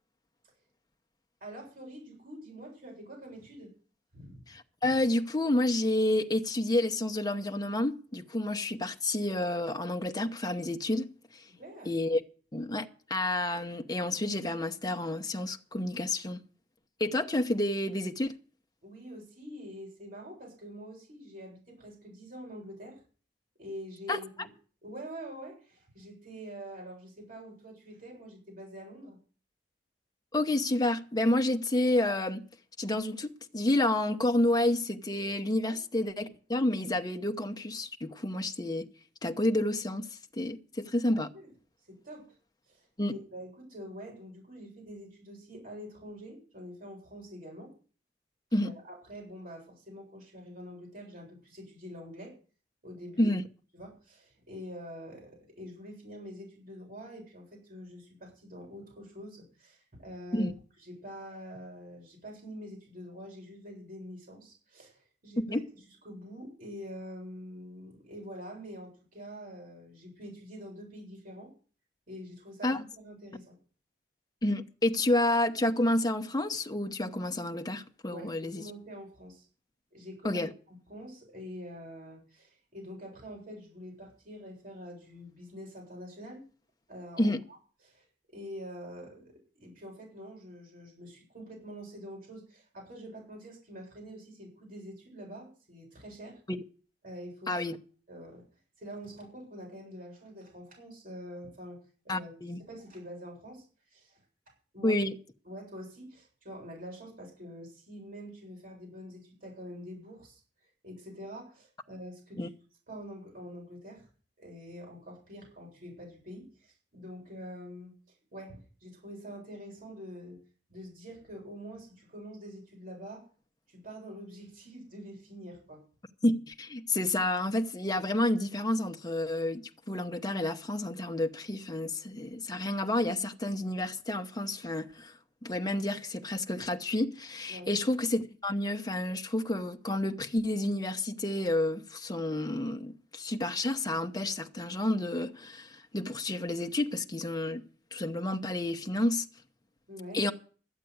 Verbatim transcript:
Alors, Florie, du coup, dis-moi, tu as fait quoi comme étude? Euh, du coup, moi j'ai étudié les sciences de l'environnement. Du coup, moi je suis partie euh, en Angleterre pour faire mes études. Super. Et, ouais, euh, et ensuite j'ai fait un master en sciences communication. Et toi, tu as fait des, des études? Oui, aussi, et c'est marrant parce que moi aussi, j'ai habité presque dix ans en Angleterre. Et j'ai... Ouais, ouais, ouais, ouais. J'étais... euh, alors, je sais pas où toi tu étais, moi j'étais basée à Londres. Ok, super. Ben moi j'étais euh, j'étais dans une toute petite ville en Cornouailles, c'était l'université d'Exeter, mais ils avaient deux campus. Du coup, moi j'étais j'étais à côté de l'océan, c'était c'était très sympa. C'est top. Et Mm. bah écoute, euh, ouais, donc du coup, j'ai fait des études aussi à l'étranger. J'en ai fait en France également. Euh, Mhm. après, bon, bah forcément, quand je suis arrivée en Angleterre, j'ai un peu plus étudié l'anglais au début, Mhm. tu vois. Et, euh, et je voulais finir mes études de droit. Et puis, en fait, euh, je suis partie dans autre chose. Euh, Mhm. donc, j'ai pas, j'ai pas fini mes études de droit, j'ai juste validé une licence. J'ai pas été jusqu'au bout. Et, euh, et voilà, mais en tout cas, euh, j'ai pu étudier dans deux pays différents. Et j'ai trouvé ça Ah. hyper intéressant. Mhm. Et tu as, tu as commencé en France ou tu as commencé en Angleterre pour Ouais, euh, j'ai les études? commencé en France. J'ai commencé Ok. en France et, euh, et donc après, en fait, je voulais partir et faire euh, du business international euh, en Mhm. droit. Et, euh, et puis en fait, non, je, je- je me suis complètement lancée dans autre chose. Après, je vais pas te mentir, ce qui m'a freiné aussi, c'est le coût des études là-bas. C'est très cher. Oui. Euh, il faut Ah aussi, oui. euh, c'est là où on se rend compte qu'on a quand même de la chance d'être en France. euh, Enfin, Ah euh, je oui. sais pas si tu es basé en France. Oui, Moi, oui. ouais, toi aussi, tu vois, on a de la chance parce que si même tu veux faire des bonnes études, tu as quand même des bourses, et cetera. Euh, ce que tu Mhm. trouves pas en, Ang- en Angleterre, et encore pire quand tu es pas du pays. Donc, euh, ouais, j'ai trouvé ça intéressant de, de se dire que au moins, si tu commences des études là-bas, tu pars dans l'objectif de les finir, quoi. C'est ça. En fait, il y a vraiment une différence entre euh, du coup l'Angleterre et la France en termes de prix. Enfin, c'est- ça n'a rien à voir. Il y a certaines universités en France, enfin, on pourrait même dire que c'est presque gratuit. Et Ouais, je trouve que c'est tellement mieux. Enfin, je trouve que quand le prix des universités euh, sont super chers, ça empêche certains gens de, de poursuivre les études parce qu'ils ont tout simplement pas les finances. ouais.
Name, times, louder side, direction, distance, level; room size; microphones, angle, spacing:
voice 1, 1.4-3.7 4.1-4.4 11.6-11.9 18.8-23.0 23.6-24.5 24.8-29.2 35.6-35.8 41.3-41.5 41.9-42.2 42.7-47.7 48.6-52.3 52.8-53.3 53.7-60.5 60.8-65.6 66.0-71.5 72.1-73.6 78.1-79.5 79.9-86.4 86.9-96.4 97.0-97.6 98.1-98.4 98.8-102.3 102.7-103.6 103.9-104.2 104.7-105.0 105.4-110.4 110.8-112.5 112.9-114.1 114.4-117.9 118.3-120.4 120.7-123.2 123.7-125.8 137.5-137.7 149.9-150.2, equal, 55° right, 7.6 m, -45 dB
voice 2, 4.5-11.4 11.8-12.2 12.5-16.4 17.0-18.3 24.1-24.2 30.3-32.4 32.8-38.9 39.2-40.1 40.4-41.3 43.0-43.1 48.5-48.7 53.2-53.4 60.3-60.5 65.5-65.6 72.6-72.8 74.4-78.6 80.2-80.5 87.2-87.4 96.5-96.6 97.5-97.8 102.1-102.6 104.8-105.1 112.4-112.5 126.2-147.6 147.9-149.2 150.1-150.3, left 1 dB, 25° left, 1.0 m, -30 dB
13.0 x 8.3 x 8.0 m
head